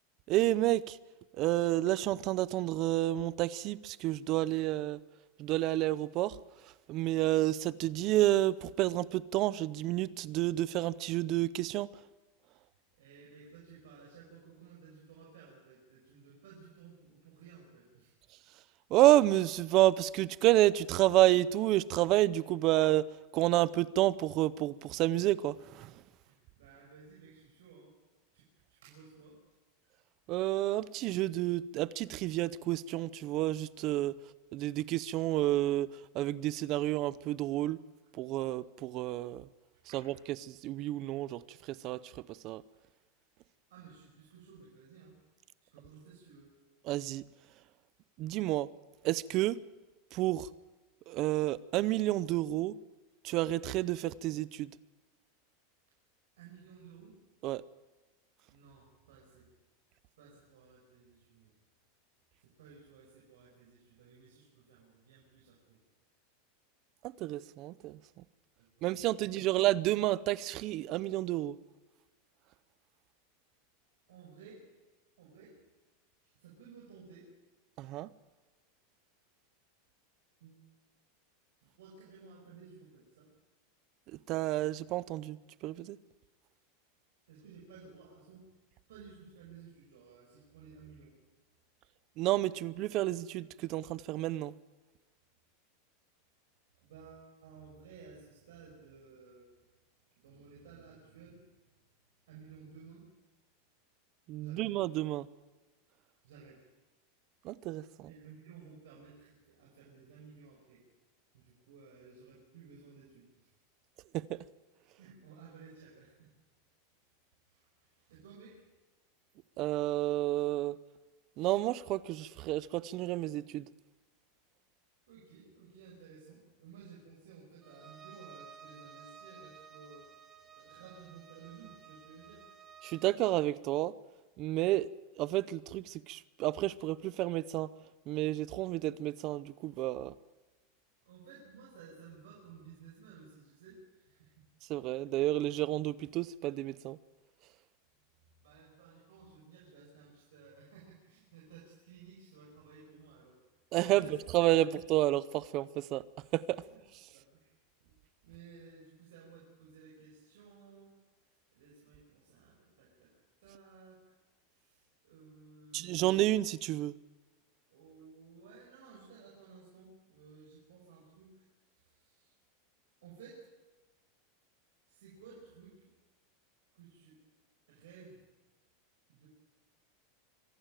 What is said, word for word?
Eh mec, euh, là je suis en train d'attendre euh, mon taxi parce que je dois aller, euh, je dois aller à l'aéroport. Mais euh, ça te dit, euh, pour perdre un peu de temps, j'ai dix minutes de, de faire un petit jeu de questions? Et mais toi, tu parles à chaque fois qu'on commence, t'as du temps à perdre en fait. Tu me donnes pas du temps pour, pour rien en fait. Oh, mais c'est pas parce que tu connais, tu travailles et tout, et je travaille, du coup, bah, quand on a un peu de temps pour, euh, pour, pour s'amuser, quoi. Bah vas-y mec, je suis chaud hein. Tu, tu commences quoi? Euh, un petit jeu de, un petit trivia de questions, tu vois, juste euh, des, des questions euh, avec des scénarios un peu drôles pour, euh, pour euh, savoir qu'est-ce, oui ou non, genre tu ferais ça, tu ferais pas ça. Ah mais je suis plus que chaud mec, vas-y hein. Tu peux commencer si tu veux. Vas-y, dis-moi, est-ce que pour euh, un million d'euros, tu arrêterais de faire tes études? Un million d'euros? Ouais. Non, pas assez. Pas assez pour arrêter les études mec. C'est pas du tout assez pour arrêter les études. Dans les métiers, je peux faire bien plus après. Intéressant, intéressant. Même si on te dit genre là, demain, tax free, un million d'euros. En vrai, en vrai, ça peut me tenter. Ah ah. Faut carrément apprendre des études en fait, c'est ça? T'as, j'ai pas entendu, tu peux répéter? Est-ce que j'ai pas le droit, sans pas du tout faire des études, genre euh, si je prends les un million? Non, mais tu peux plus faire les études que tu es en train de faire maintenant. Bah, en vrai, à ce stade, euh, dans mon état là actuel, un million demain, j'arrête. Demain, demain. J'arrête. Intéressant. Et les millions vont me permettre à faire des vingt millions après. Du coup, euh, j'aurai plus besoin d'études. On va aller dire. Et toi, mec? Euh... Non, moi je crois que je ferai, je continuerai mes études. Ok, ok, intéressant. Moi, j'ai pensé en fait à un million, euh, tu peux les investir et tu peux rapidement faire le double, tu vois ce que je veux dire? Je suis d'accord avec toi, mais en fait le truc c'est que je- après je pourrais plus faire médecin, mais j'ai trop envie d'être médecin, du coup bah En fait, moi, ça, ça me va comme businessman aussi, tu sais. c'est vrai. D'ailleurs les gérants d'hôpitaux c'est pas des médecins. Bah, enfin, j'y pense, je veux venir, je vais acheter un petit, euh, ta petite clinique, tu vas travailler pour moi alors. Bah, je travaillerai pour toi alors parfait, on fait ça. Voilà. Mais du coup, c'est à moi de poser la question. Laisse-moi y penser un peu. Tac, tac, tac. Tu- J'en ai une Euh... si tu veux. oh, ouais, non, non, juste attends un instant. Euh, j'y pense à un truc. En fait, c'est quoi le truc que tu rêves de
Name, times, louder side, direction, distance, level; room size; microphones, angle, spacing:
voice 1, 0.3-1.0 1.4-5.0 5.4-6.4 6.9-11.9 18.9-23.1 23.3-25.9 30.3-34.1 34.5-35.9 36.1-37.8 38.2-39.5 39.9-40.0 40.5-42.6 46.9-47.2 48.2-48.7 49.0-49.6 50.1-50.5 51.1-52.8 53.2-54.7 57.4-57.6 67.2-68.0 68.8-71.6 77.8-78.1 84.1-85.4 85.6-86.0 92.2-94.5 104.3-105.3 107.4-107.8 114.1-114.4 119.6-120.8 121.4-123.6 132.8-133.9 134.4-134.9 135.2-137.7 138.1-140.1 144.7-147.0 153.7-154.0 154.3-156.0 156.3-156.6 165.7-166.9, right 15 dB, 35° right, 0.6 m, -30 dB
voice 2, 13.0-18.1 26.3-27.9 28.3-29.4 39.7-40.1 43.7-45.2 45.7-46.5 56.4-57.1 58.5-59.5 60.2-61.5 62.4-65.8 68.6-68.9 69.2-69.5 74.1-74.6 75.2-75.6 76.2-77.3 80.4-80.6 81.8-83.3 87.3-88.5 88.9-91.1 96.8-99.5 100.2-101.5 102.3-103.0 104.4-104.7 106.2-106.6 108.0-110.8 111.3-113.5 115.0-116.3 117.5-118.6 125.1-130.1 130.5-132.4 141.0-144.3 148.4-153.4 153.9-154.2 154.6-154.7 156.7-156.8 157.1-157.9 158.2-160.9 161.2-163.1 163.4-164.1 164.5-166.1 167.7-171.4 171.7-172.3 173.0-173.5 174.9-175.9 176.7-177.2 177.7-178.2 179.1-179.3, right 5 dB, 90° right, 5.5 m, -55 dB
Bowed string instrument, 127.6-133.2, right 7 dB, 20° right, 1.7 m, -54 dB
25.5 x 11.5 x 9.1 m
supercardioid pair, 165°, 0 cm